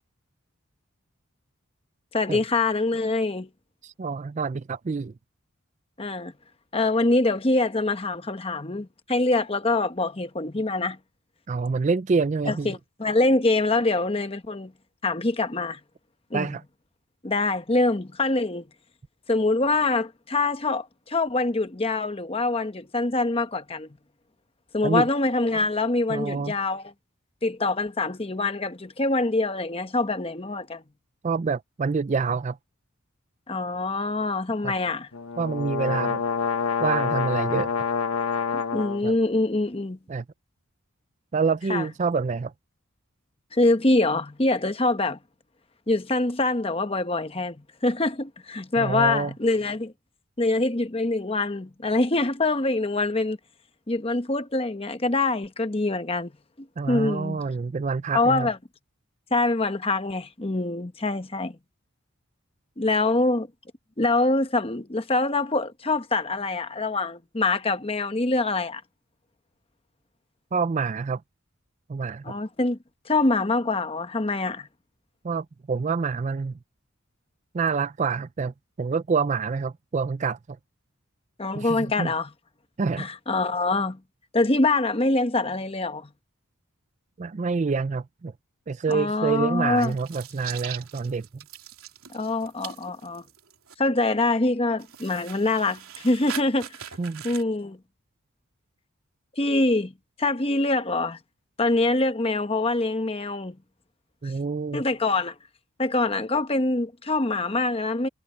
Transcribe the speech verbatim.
สวัสดีค่ะน้องเนยอ๋อสวัสดีครับพี่อ่าเออวันนี้เดี๋ยวพี่อาจจะมาถามคำถามให้เลือกแล้วก็บอกเหตุผลพี่มานะอ๋อเหมือนเล่นเกมใช่ไหมพี่โอเคมาเล่นเกมแล้วเดี๋ยวเนยเป็นคนถามพี่กลับมาอืมได้ครับได้เริ่มข้อหนึ่งสมมุติว่าถ้าชอบชอบวันหยุดยาวหรือว่าวันหยุดสั้นๆมากกว่ากันสมมุวันหยุดติว่าต้องไปทำงานแล้วมีอ๋อวันหยุดยาวติดต่อกันสามสี่วันกับหยุดแค่วันเดียวอะไรเงี้ยชอบแบบไหนมากกว่ากันชอบแบบวันหยุดยาวครับอ๋อทำครับไมอ่ะเพราะมันมีเวลาแบบว่างทำอะไรเยอะครับอืครับมอืมอืมอืมได้ครับแล้วแล้วพี่ชอบค่ะ แบบไหนครับคือพี่เหรอพี่อาจจะชอบแบบหยุดสั้นๆแต่ว่าบ่อยๆแทน แบอ๋อบว่าหนึ่งอาทิตย์หนึ่งอาทิตย์หยุดไปหนึ่งวันอะไรเงี้ยเพิ่มไปอีกหนึ่งวันเป็นหยุดวันพุธอะไรเงี้ยก็ได้ก็ดีเหมือนกันอ๋ออืมเป็นวันพักนะครับเพราะว่าแบบใช่เป็นวันพักไงอืมใช่ใช่แล้วแล้วสำแล้วแล้วพวกชอบสัตว์อะไรอะระหว่างหมากับแมวนี่เลือกอะไรอะชอบหมาครับชอบหมาคอ๋อรับเป็นชอบหมามากกว่าอ๋อทำไมอะเพราะว่าผมว่าหมามันน่ารักกว่าครับแต่ผมก็กลัวหมาไหมครับกลัวมันกัดครับ อ๋อกลัวมันกัดเหรอ ใช่ครับอ๋อแต่ที่บ้านอ่ะไม่เลี้ยงสัตว์อะไรเลยเหรอไม่ไม่เลี้ยงครับแต่เคอ๋ยเคยเลี้ยงหอมาอยู่ครับแบบนานแล้วครับตอนเด็ก อ๋ออ๋ออ๋ออ๋อเข้าใจได้พี่ก็หมามันน่ารัก อื อืมมพี่ถ้าพี่เลือกเหรอตอนนี้เลือกแมวเพราะว่าเลี้ยงแมวอืคือแต่มก่อนอ่ะแต่ก่อนอ่ะก็เป็นชอบหมามากเลยนะไม่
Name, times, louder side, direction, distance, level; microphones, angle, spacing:
voice 1, 2.1-3.5 6.0-6.3 6.7-11.0 12.5-14.7 15.0-15.8 16.3-16.5 17.2-18.6 19.3-23.9 24.7-26.9 27.4-30.8 33.5-35.1 38.5-40.0 41.7-41.9 43.5-45.2 45.9-49.9 50.4-53.4 53.9-56.3 56.6-57.4 58.1-58.6 59.3-61.6 62.8-63.5 64.0-68.8 72.2-72.8 73.1-74.7 81.4-82.3 83.0-84.0 84.3-86.1 88.9-90.0 92.1-93.2 93.8-96.7 97.2-97.8 99.4-99.9 100.2-101.2 101.6-103.6 104.2-104.3 104.7-105.4 105.8-108.1, left 2 dB, 25° left, 1.0 m, -24 dB
voice 2, 3.8-5.1 11.5-12.7 16.3-16.6 24.8-25.1 26.1-26.5 31.2-32.6 34.6-34.7 35.4-36.2 36.8-37.7 39.0-39.1 40.1-40.2 41.3-42.5 48.8-49.3 56.8-58.5 70.5-71.2 71.9-72.3 75.2-76.5 77.5-80.4 81.5-82.1 82.8-83.1 87.2-88.3 88.7-91.3 97.0-97.2 104.2-104.8, right 4 dB, 35° right, 0.3 m, -27 dB
sound 1, 35.1-39.0, left 5 dB, 90° left, 1.3 m, -27 dB
sound 2, 89.8-93.7 94.8-97.4, right 10 dB, 80° right, 3.3 m, -41 dB
head